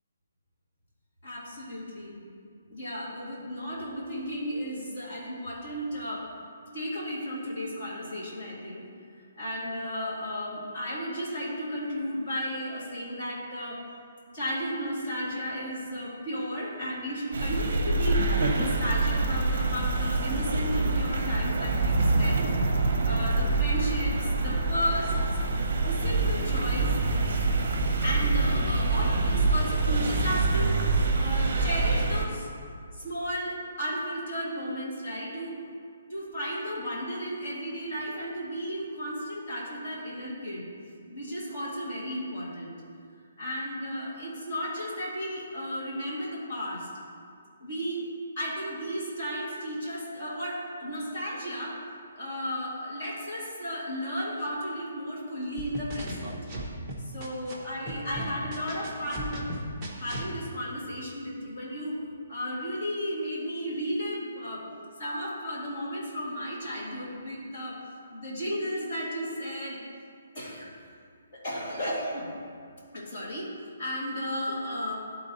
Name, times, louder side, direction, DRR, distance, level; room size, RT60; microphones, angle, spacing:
voice 1, 1.2-2.2 2.7-6.2 6.7-8.8 9.4-13.8 14.3-22.5 23.0-25.1 25.8-26.9 28.0-30.8 31.1-32.5 32.9-35.6 36.1-40.7 41.1-42.7 43.4-46.9 47.6-48.0 48.4-51.8 52.2-56.4 57.1-59.5 60.0-62.0 62.3-64.6 65.0-67.8 68.1-69.8 70.3-70.7 71.3-72.3 72.9-73.5 73.8-74.9, equal, 35° left, -7 dB, 2.0 m, -34 dB
sound 1, 17.3-32.3, right 3 dB, 40° right, 0.8 m, -26 dB
sound 2, 55.6-57.5 57.9-60.3, right 1 dB, 5° right, 0.8 m, -36 dB
11.5 x 4.0 x 4.0 m, 2.2 s
hypercardioid pair, 180°, 0 cm